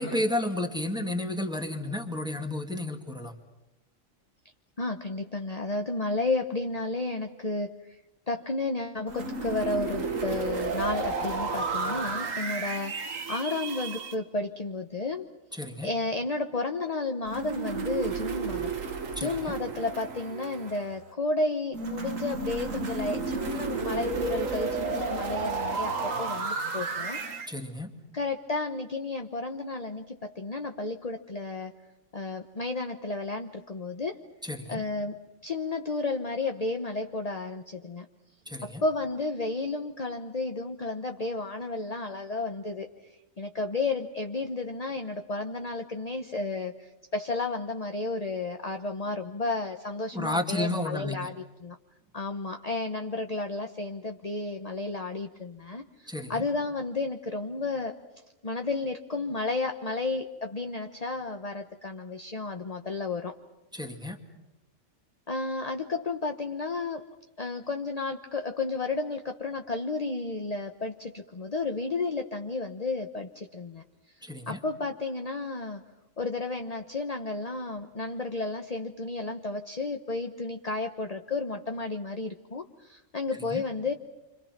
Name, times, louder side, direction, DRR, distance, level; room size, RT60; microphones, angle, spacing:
voice 1, 0.0-3.3 15.5-15.9 19.2-19.5 27.5-27.9 34.4-34.8 38.5-38.8 50.1-51.3 56.1-56.4 63.7-64.2 74.2-74.6 83.5-83.6, left 1 dB, 5° right, 3 dB, 2.3 m, -32 dB
voice 2, 4.8-7.7 8.3-15.2 15.8-18.7 19.2-27.2 28.1-31.7 32.1-34.2 34.7-35.2 35.4-38.1 38.6-42.9 43.4-51.3 51.6-51.8 52.1-58.0 58.4-63.3 65.3-67.1 67.4-73.8 74.5-75.8 76.2-83.9, left 3 dB, 30° left, 5 dB, 1.1 m, -32 dB
sound 1, 9.1-14.2 17.3-21.0 21.7-27.5, right 4 dB, 80° right, 2.2 m, -32 dB
29.5 x 26.0 x 6.1 m, 0.99 s
omnidirectional pair, 1.4 m